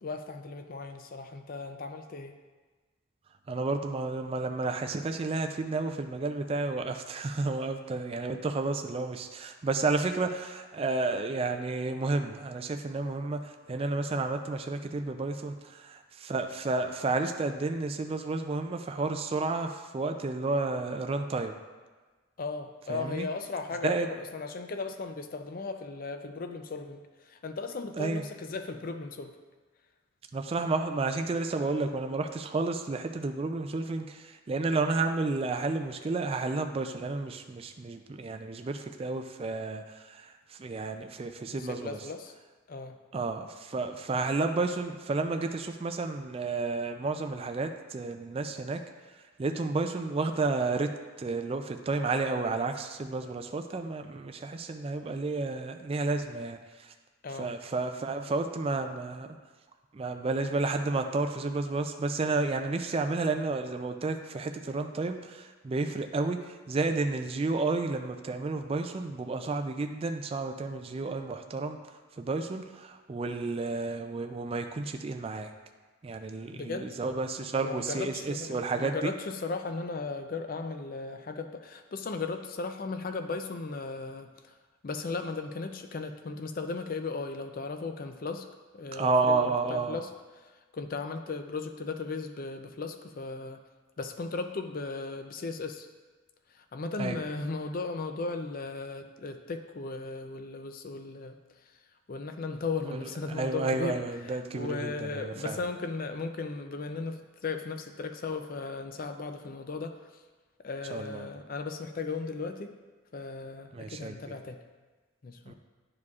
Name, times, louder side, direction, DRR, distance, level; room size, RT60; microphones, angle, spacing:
voice 1, 0.0-2.4 22.4-29.4 41.5-42.3 42.7-43.0 57.2-57.6 76.5-76.9 77.6-84.5 84.8-88.5 88.7-90.1 90.7-93.6 94.0-95.9 96.5-101.4 102.1-110.2 110.6-112.7 113.1-114.6 115.2-115.5, left 3 dB, 45° left, 7 dB, 0.4 m, -36 dB
voice 2, 3.5-21.5 22.9-23.3 23.8-24.1 28.0-28.2 30.3-42.0 43.1-48.8 49.4-50.9 51.2-56.9 57.4-59.4 59.9-71.8 72.2-75.5 76.0-79.1 88.9-90.0 97.0-97.2 102.9-105.6 110.9-111.3 113.7-114.3 115.5-115.6, right 3 dB, 30° right, 6 dB, 0.3 m, -31 dB
10.5 x 4.8 x 2.4 m, 1.3 s
head